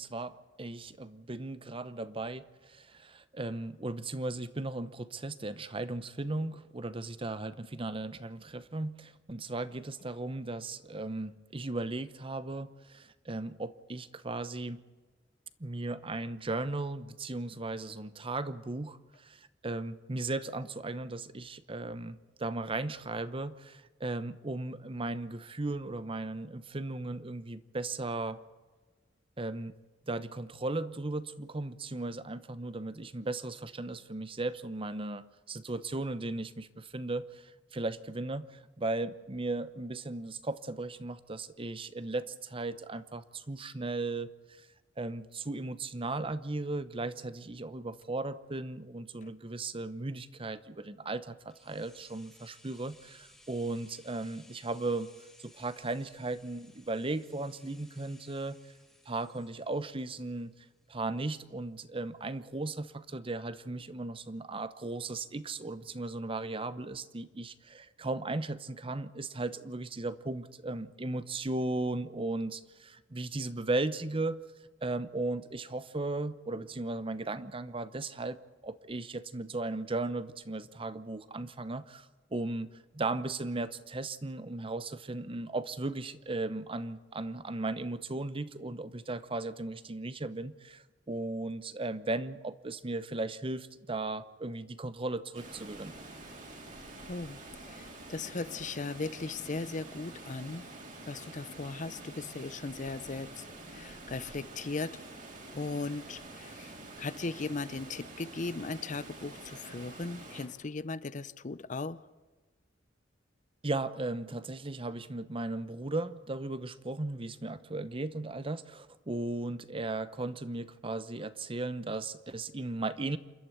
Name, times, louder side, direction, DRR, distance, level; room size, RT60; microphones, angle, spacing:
voice 1, 0.0-14.8 15.6-28.4 29.4-29.8 30.1-44.3 45.0-55.1 55.4-58.6 59.1-60.5 60.9-74.4 74.8-78.4 78.6-82.1 82.3-95.9 113.6-123.2, right 2 dB, 30° right, 14 dB, 0.9 m, -36 dB
sound 1, 51.5-61.3 61.6-61.7, left 1 dB, ahead, 2.8 m, -61 dB
Water, 95.3-110.5, right 2 dB, 45° right, 4.3 m, -47 dB
voice 2, 97.1-100.6 101.1-105.0 105.5-106.7 107.0-112.0, left 3 dB, 45° left, 17 dB, 0.6 m, -38 dB
28.0 x 12.5 x 8.1 m, 1.3 s
head